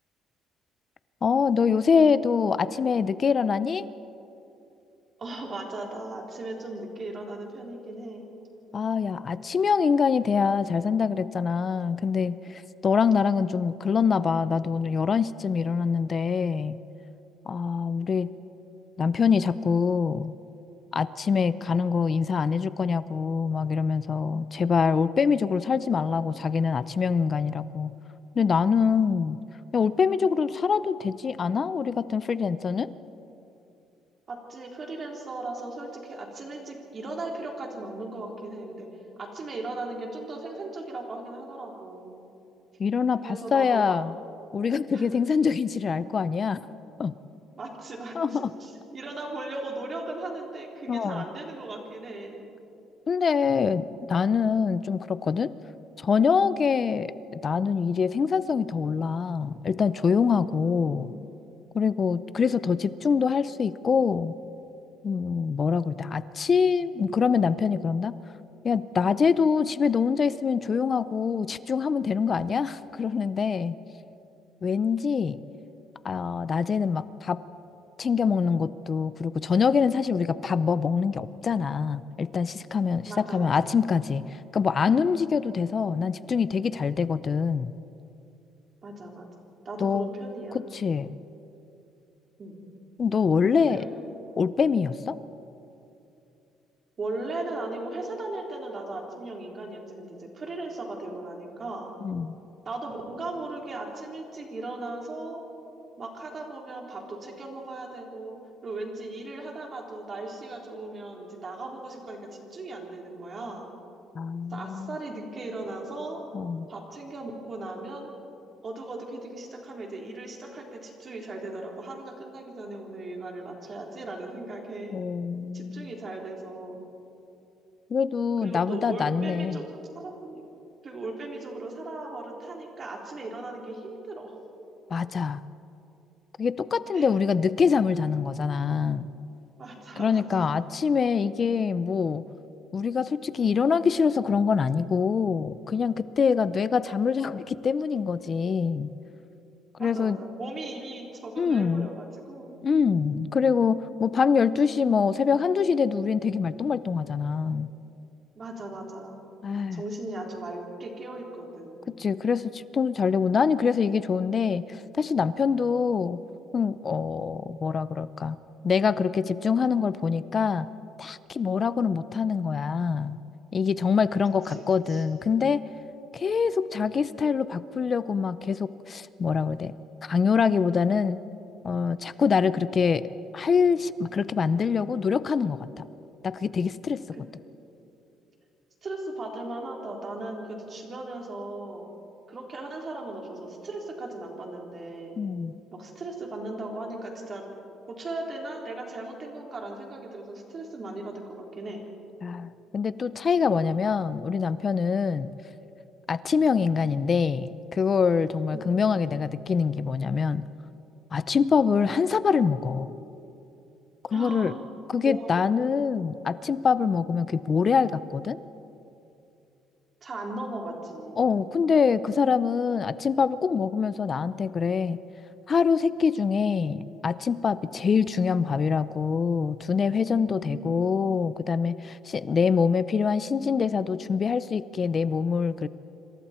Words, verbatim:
어, 너 요새도 아침에 늦게 일어나니? 어, 맞아. 나 아침에 좀 늦게 일어나는 편이긴 해. 아, 야, 아침형 인간이 돼야 잘 산다 그랬잖아. 근데 너랑 나랑은 좀 글렀나 봐. 나도 오늘 열한 시쯤 일어났는데, 아, 우리 남편이 자꾸 아침에 가는 거 인사 안 해줄 거냐고 막 이러면서 제발 올빼미족으로 살지 말라고 자기는 아침형 인간이라고. 근데 나는 그냥 올빼미족으로 살아도 되지 않아? 우리 같은 프리랜서는? 맞지? 프리랜서라서 솔직히 아침 일찍 일어날 필요까지는 없는 것 같긴 해. 근데 아침에 일어나는 게 좀 더 생산적이라고 하긴 하더라고. 일어나 그래서 나도 막, 봤어야 우리가 그게 생산적인지를 알 거 아니야? 맞지, 맞지. 일어나 보려고 노력은 하는데 그게 잘 안 어. 되는 것 같긴 해. 근데 나는 좀 그렇거든? 저녁에 나는 일의 생산성이 더 올라. 일단 조용하고, 그리고 그래서 더 집중도 할 수 있고, 음, 뭐라 그럴때 아침? 그러면 남편이 그런다? 야, 낮에도 집에 너 혼자 있으면 조용하고 집중하면 되는 거 아니야? 그러는데, 왠지 아, 낮에는 막 밥 챙겨 먹는 것도 그리고 저녁에는 사실 우리가 밥 뭐 먹는 게 없잖아. 일단 시작하면 맞아, 시작하면 맞아. 아침까지. 그러니까 뭐 안 움직여도 돼서 난 집중이 되게 잘 되거든. 맞아, 맞아. 나도 그런 너 편이야. 그치? 음. 너 원래 올빼미였어? 원래는 아니고 회사 다닐 때는 나도 아침형 인간이었지. 근데 이제 프리랜서가 되고 나니까 응. 나도 뭔가 모르게 아침 일찍 일어나서 막 하다 보면 밥도 챙겨 먹어야 되고, 그리고 왠지 일을 하다가도 날씨가 좋으면 이제 나가보고 싶으니까 집중이 안 되는 거야. 아, 그래서 아싸리 늦게 일어나서 어. 밥 챙겨 먹고 나면 어둑어둑해지기 시작하면 이제 일을 시작할 때 집중이 잘 되더라고. 하루가 끝나기 전에 오늘 일과를 마쳐야지라는 생각에 어, 집중이 잘 돼서. 그래도 그리고 또 나보다 낫네. 올빼미족으로 살아보니, 그리고 올빼미족으로 살아버릇하니까 아침에 일어나는 게 힘들어. 맞아. 그게 똑같은데 우리가 늦게 잠을 자는 거잖아. 맞아, 그러니까 맞아. 아침에 이게 뭐 우리가 솔직히 일어나기 싫어서 그런 건 아니고 그냥 그때가 뇌가 잠을 자고 있기 때문인 거지. 맞아, 그래서 맞아. 몸이 이미 적응을 음, 해버려가지고. 음. 그리고 뭐 밤 열두 시 뭐 새벽 한두 시 돼도 우린 되게 말똥말똥하잖아. 맞아, 맞아. 아, 정신이 아주 맑게 깨어있거든. 그치. 그래서 집통도 잘 되고 나는 그래서 이게 좋은데 사실 남편도 음, 어, 뭐라 그럴까. 내가 그렇게 집중하는 걸 보니까 딱히 뭐라고는 못하는 거야. 이게 정말 그런 것 그치, 같거든. 그치. 근데 계속 자기 스타일로 바꾸려고 막 계속 뭐라 그래야 돼. 강요라기보다는 어, 자꾸 나를 그렇게 할, 시- 막 그렇게 만들려고 노력하는 것 같아. 나 그게 되게 그, 스트레스거든. 스트레스 받을 만하다. 나는 그래도 주변에서 그렇게 하는 사람은 없어서 스트레스까지는 안 받는데, 음. 막 스트레스 받는다고 하니까 진짜 고쳐야 되나? 내가 잘못된 건가라는 생각이 들어서 스트레스 많이 받을 것 같긴 해. 아, 근데 또 차이가 뭐냐면 우리 남편은 아침형 인간인데 그걸 정말 응. 극명하게 내가 느끼는 게 뭐냐면 아침밥을 한 사발을 먹어. 그거를 그게 와, 나는 아침밥을 먹으면 그게 모래알 같거든? 잘 안 넘어갔지. 어, 근데 그 사람은 아침밥을 꼭 먹으면서 나한테 그래. 하루 세 끼 중에 아침밥이 제일 중요한 밥이라고. 두뇌 회전도 되고, 그 다음에 내 몸에 필요한 신진대사도 준비할 수 있게 내 몸을 그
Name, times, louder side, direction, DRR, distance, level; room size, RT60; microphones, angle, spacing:
voice 1, 1.2-3.9 8.7-16.8 17.5-18.3 19.0-20.3 20.9-27.9 28.3-29.4 29.7-32.9 42.8-44.2 44.5-46.7 47.0-47.1 48.1-48.5 50.9-51.2 53.1-55.5 56.0-61.1 61.7-64.3 65.0-68.1 68.6-73.7 74.6-75.4 76.0-77.4 78.0-84.2 84.5-87.7 89.8-90.1 90.5-91.1 93.0-93.8 94.4-95.2 102.0-102.4 114.1-114.9 116.3-116.7 124.9-125.9 127.9-129.6 134.9-135.4 136.4-139.1 140.0-142.2 142.7-148.9 149.8-150.2 151.4-151.9 152.6-157.7 159.4-159.8 162.0-166.2 166.5-168.4 168.6-170.7 171.0-173.2 173.5-175.6 176.1-179.7 180.0-181.2 181.6-183.0 183.3-185.7 186.2-187.0 195.2-195.5 202.2-205.3 206.1-210.5 211.1-212.9 214.0-214.5 214.9-218.4 221.2-225.0 225.5-235.7, left 6 dB, 30° left, 15 dB, 0.5 m, -25 dB
voice 2, 5.2-8.3 34.3-38.9 39.2-42.2 43.2-44.0 44.9-45.2 47.6-52.5 60.5-61.2 62.3-62.8 83.1-83.8 88.8-89.3 89.7-90.6 92.4-92.6 93.7-93.9 97.0-101.9 102.7-105.4 106.0-113.7 114.5-116.2 116.7-118.1 118.6-125.0 125.5-126.8 128.4-129.6 130.0-130.4 130.8-134.3 136.9-137.1 139.6-140.5 149.8-152.5 158.4-159.2 159.7-161.8 174.5-175.0 188.8-191.9 192.3-195.2 195.7-197.4 197.9-201.8 208.5-208.8 214.1-214.7 215.0-215.3 220.0-221.3 230.5-230.9, right 2 dB, 30° right, 0 dB, 3.7 m, -37 dB
27.5 x 26.0 x 4.4 m, 2.8 s
cardioid pair, 150°, 0 cm